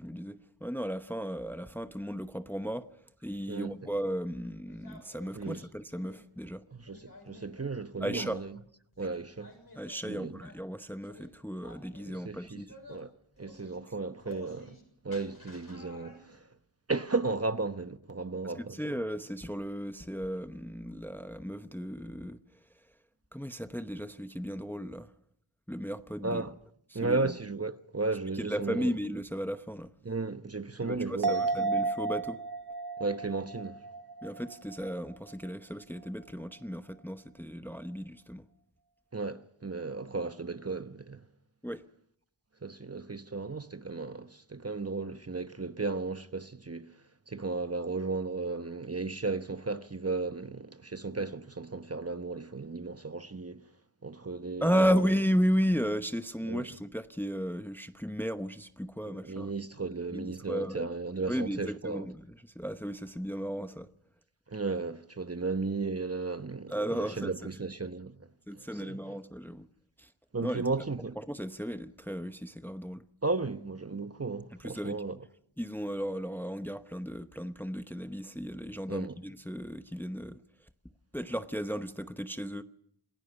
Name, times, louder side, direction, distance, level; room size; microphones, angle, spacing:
voice 1, 0.0-2.9 3.2-6.6 8.0-8.4 9.7-12.8 18.7-22.4 23.3-25.1 25.7-26.4 26.9-27.3 28.4-29.9 30.8-32.4 34.2-38.4 41.6-41.8 54.6-59.5 60.1-60.9 61.3-63.9 66.7-67.3 68.5-69.7 70.0-70.1 70.4-70.6 71.2-73.0 74.6-75.0 75.6-80.4 81.1-82.6, equal, 5° left, 0.9 m, -34 dB
sound 1, 4.7-6.2 6.8-7.7 8.1-8.4 8.9-10.0 10.4-10.6 11.0-11.3 11.6-12.3 12.7-13.0 13.3-13.8 14.2-14.8 15.1-16.4, left 2 dB, 50° left, 6.7 m, -52 dB
voice 2, 6.7-8.6 9.0-9.5 10.0-10.4 12.1-12.6 12.9-13.1 13.4-14.8 15.0-16.5 16.9-18.8 26.2-26.6 26.9-28.9 30.0-31.4 33.0-33.8 39.1-41.3 42.6-46.9 47.3-53.6 54.0-54.9 56.4-56.7 59.1-62.1 64.5-68.3 68.5-69.0 70.3-71.1 73.2-75.2 78.9-79.1, right 3 dB, 30° right, 1.0 m, -35 dB
sound 2, 31.2-34.9 35.3-35.4, right 3 dB, 55° right, 0.9 m, -33 dB
27.5 x 16.5 x 7.0 m
wide cardioid pair, 65°, 47 cm